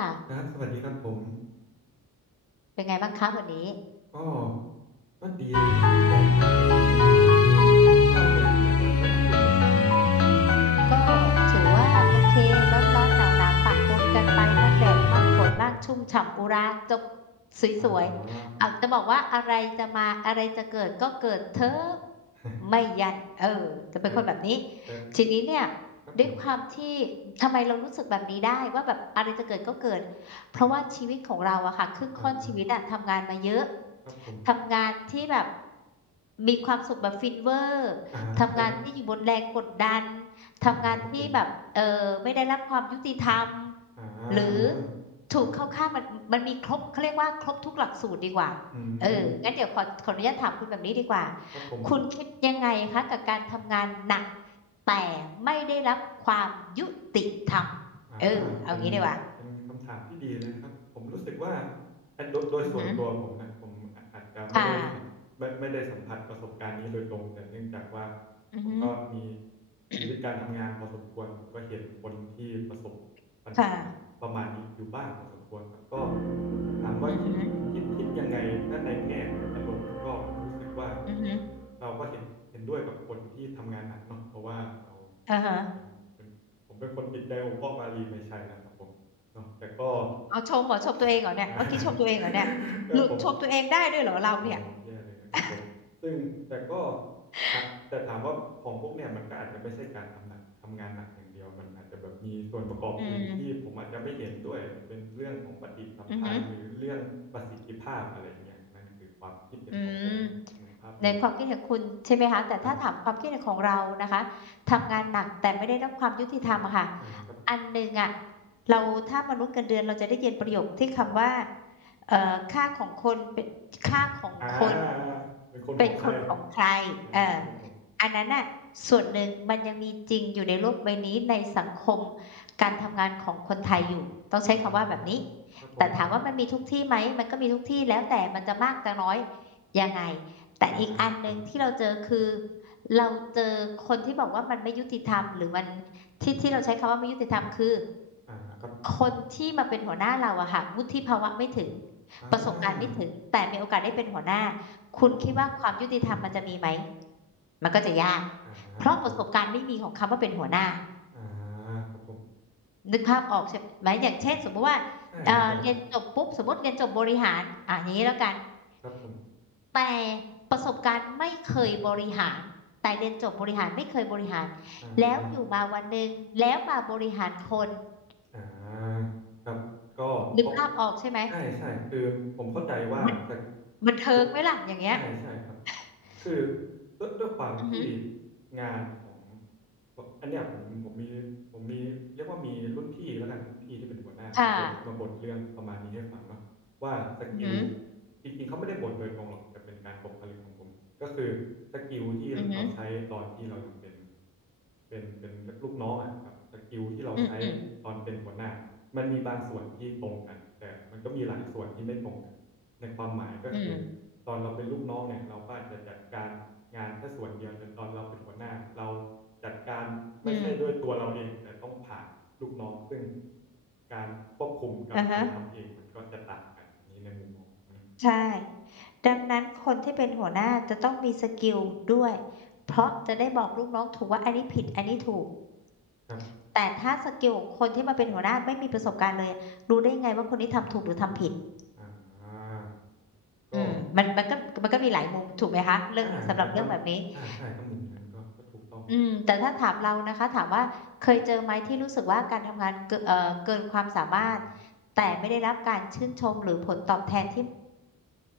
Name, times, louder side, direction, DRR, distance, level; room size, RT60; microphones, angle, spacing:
voice 1, 0.3-1.4 4.1-4.5 5.2-7.7 8.1-9.8 17.8-18.5 22.4-22.6 24.1-24.2 24.9-25.0 26.2-26.3 32.2-32.5 34.3-34.4 38.1-38.7 40.6-41.3 44.0-44.8 48.7-49.2 51.7-51.9 58.1-59.0 59.4-60.6 60.9-61.7 62.2-63.9 64.3-64.8 65.4-66.2 66.6-68.1 68.6-69.4 70.0-72.6 73.5-73.9 74.2-75.6 75.9-76.1 76.8-77.1 78.1-81.0 81.8-82.3 82.5-82.8 83.1-85.1 86.2-86.3 86.7-88.9 89.3-89.5 89.8-90.1 91.5-93.2 94.4-95.6 96.0-97.0 97.5-97.6 97.9-98.4 98.6-100.4 100.6-107.1 107.3-107.4 107.8-109.3 109.7-110.3 110.6-111.1 117.0-117.2 124.4-125.3 125.5-126.2 127.0-127.7 134.5-134.7 134.9-135.1 135.8-135.9 140.7-141.3 148.3-148.5 152.2-152.9 155.2-155.3 158.4-158.9 161.1-162.2 165.1-165.6 169.0-169.2 174.8-175.3 178.3-179.1 179.5-179.6 180.0-180.2 181.3-183.4 184.9-185.6 186.2-186.5 187.0-188.0 188.5-189.4 190.2-191.2 191.5-196.4 196.8-197.7 198.2-199.4 199.7-200.7 201.0-201.3 201.7-204.1 204.9-206.1 206.7-207.5 207.8-208.6 208.9-212.2 212.8-213.8 214.3-215.8 216.1-216.4 216.7-219.0 219.4-220.0 220.2-222.1 222.4-223.1 223.9-224.8 225.1-227.8 236.1-236.2 241.8-242.7 243.5-243.8 246.0-246.7 247.1-248.2 248.7-248.9, equal, 20° right, -3 dB, 3.5 m, -36 dB
voice 2, 2.8-3.7 8.1-8.4 10.9-17.0 17.5-22.0 22.6-25.7 26.1-33.7 34.2-35.4 36.4-38.0 38.4-41.5 41.7-43.7 44.3-44.8 45.3-48.6 49.0-52.1 52.4-54.2 54.9-57.7 58.2-59.2 62.6-63.0 64.5-64.9 68.5-68.9 69.9-70.1 73.5-73.9 77.0-77.5 81.1-81.4 85.3-85.7 90.3-92.4 92.9-94.6 95.3-95.5 97.3-97.7 103.0-103.4 106.1-106.4 109.7-110.3 111.0-118.1 118.7-121.5 122.1-123.5 123.8-124.9 125.8-127.5 128.0-128.5 128.7-135.2 135.5-139.3 139.7-140.2 140.6-142.4 142.9-145.8 146.2-147.8 148.8-151.8 152.1-156.8 157.6-158.2 158.5-160.8 162.8-164.8 165.2-168.4 169.7-170.2 170.5-172.5 172.8-177.8 180.3-181.3 182.5-182.6 183.0-183.1 183.8-185.0 185.7-186.2 187.6-187.9 194.3-194.7 197.3-197.7 202.4-202.7 207.2-207.6 213.5-213.9 220.2-220.6 224.9-225.3 228.0-228.5 228.7-232.2 232.7-235.3 236.5-241.3 243.5-247.4 248.9-250.7 251.0-254.4 255.0-257.5, left 8 dB, 75° left, 8 dB, 0.9 m, -27 dB
sound 1, 5.5-15.5, left 5 dB, 40° left, 0.6 m, -19 dB
sound 2, 76.0-81.7, right 4 dB, 50° right, 2.7 m, -33 dB
10.0 x 4.2 x 7.3 m, 0.95 s
wide cardioid pair, 170°, 36 cm